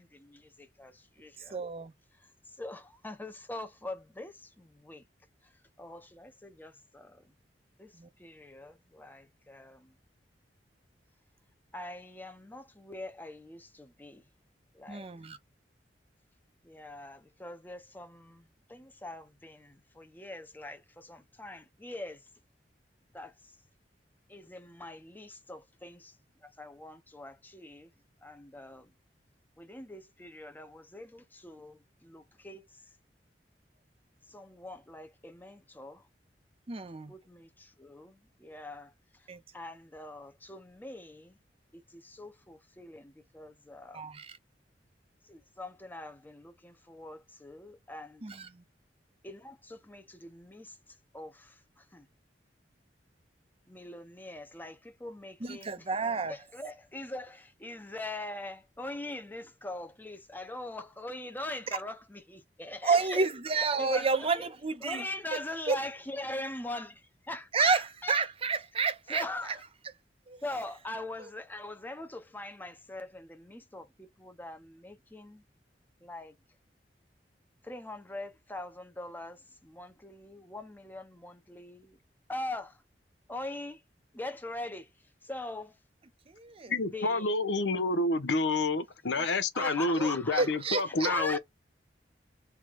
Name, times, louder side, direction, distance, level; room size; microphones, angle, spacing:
voice 1, 0.0-1.6 2.2-5.0 5.4-5.5 5.8-7.3 7.8-9.9 11.7-14.3 14.7-15.1 16.6-22.2 23.1-23.5 24.3-26.2 26.4-27.9 28.2-28.9 29.6-32.8 34.3-36.0 37.1-38.9 39.5-41.4 41.7-44.1 45.2-48.2 49.2-50.8 51.1-52.1 53.7-55.9 56.3-63.3 63.6-64.5 64.8-68.2 69.1-69.6 70.4-75.4 76.0-76.3 77.6-82.0 82.3-82.8 83.3-83.8 84.1-84.9 85.2-85.8 86.9-87.3 89.5-90.5 90.9-91.4, left 2 dB, 10° left, 0.8 m, -42 dB
voice 2, 1.5-1.9 7.9-8.1 14.9-15.4 36.7-37.1 39.3-39.4 43.9-44.4 48.2-48.6 55.4-56.3 62.8-65.0 65.7-65.8 67.5-69.2 70.3-70.4 86.3-86.7 89.6-91.1, right 4 dB, 35° right, 0.6 m, -30 dB
voice 3, 86.7-91.4, left 3 dB, 90° left, 0.8 m, -29 dB
3.5 x 2.3 x 3.1 m
head